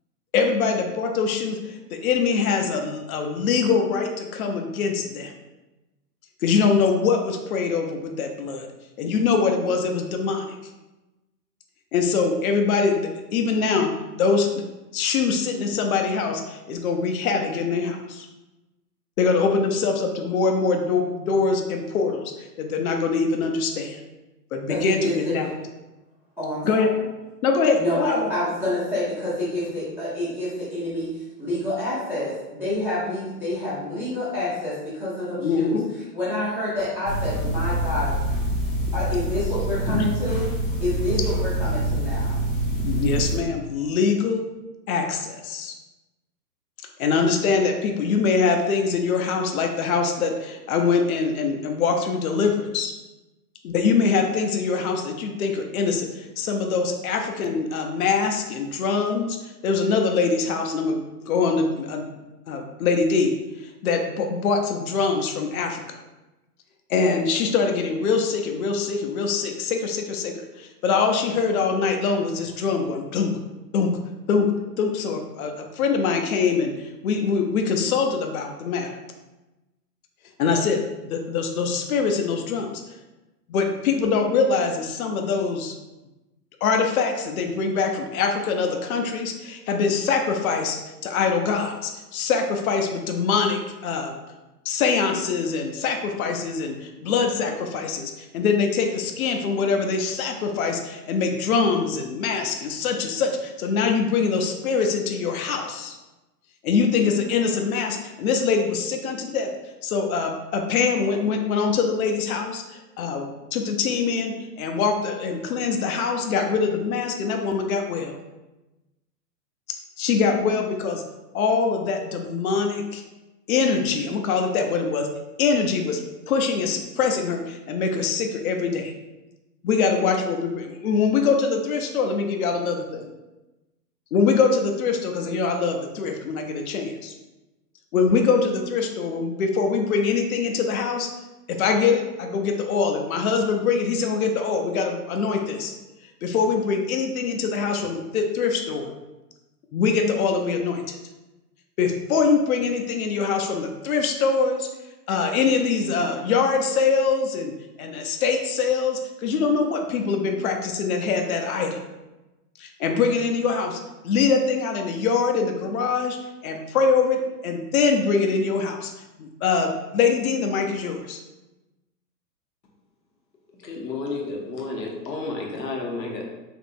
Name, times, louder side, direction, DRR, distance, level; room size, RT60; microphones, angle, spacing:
voice 1, 0.3-5.3 6.4-8.7 9.0-10.6 11.9-14.5 14.9-18.3 19.2-22.3 22.6-24.0 24.5-25.5 26.6-26.9 27.4-28.4 35.4-35.9 39.9-40.0 42.8-44.4 44.9-45.7 47.0-52.9 53.6-59.4 59.6-62.1 62.5-66.0 66.9-73.3 73.7-73.9 74.3-74.5 74.8-79.0 80.4-80.8 81.0-82.8 83.5-85.7 86.6-94.1 94.7-106.0 106.6-109.5 109.8-112.6 113.0-118.2 120.0-121.0 121.3-123.0 123.5-125.1 125.4-126.0 126.3-128.9 129.6-133.1 134.1-137.1 137.9-141.1 141.5-145.7 146.2-148.9 149.7-151.0 151.8-154.7 155.1-157.5 157.8-161.8 162.6-163.8 164.0-166.2 166.4-168.9 169.2-171.2, left 5 dB, 60° left, 3 dB, 0.6 m, -23 dB
voice 2, 24.7-25.5 26.4-26.9 27.7-31.1 31.4-35.8 36.1-38.1 38.9-40.4 40.8-42.4, left 1 dB, 5° right, -12 dB, 0.7 m, -28 dB
indoor ambience, 37.0-43.4, right 1 dB, 30° left, 0.8 m, -25 dB
voice 3, 173.6-176.2, left 3 dB, 85° left, 0 dB, 1.0 m, -31 dB
3.5 x 3.2 x 2.5 m, 1.1 s
hypercardioid pair, 130°, 50 cm